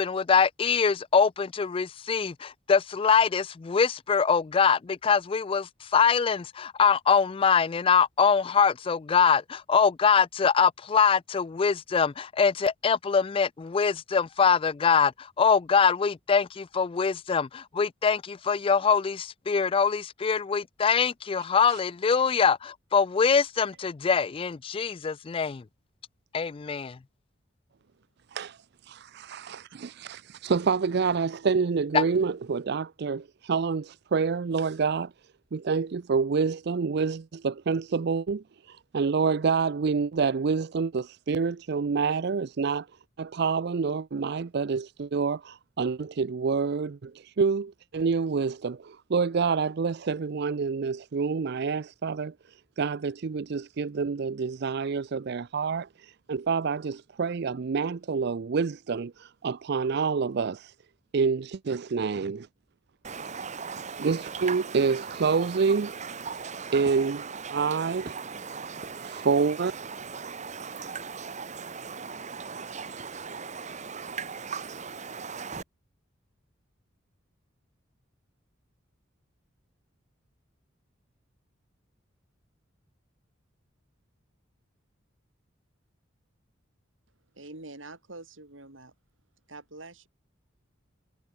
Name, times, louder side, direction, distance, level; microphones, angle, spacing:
voice 1, 0.0-25.6 26.3-27.0 31.9-32.0, left 6 dB, 25° left, 0.3 m, -24 dB
voice 2, 28.8-35.1 35.5-42.9 43.2-52.3 52.8-60.7 61.1-62.5 63.4-63.5 64.0-65.9 66.7-68.2 69.0-69.7, right 5 dB, 55° right, 0.4 m, -27 dB
Raindrop, 63.0-75.6, right 5 dB, 35° right, 1.1 m, -38 dB
voice 3, 87.3-88.9 89.5-90.1, right 2 dB, 70° right, 3.7 m, -45 dB
head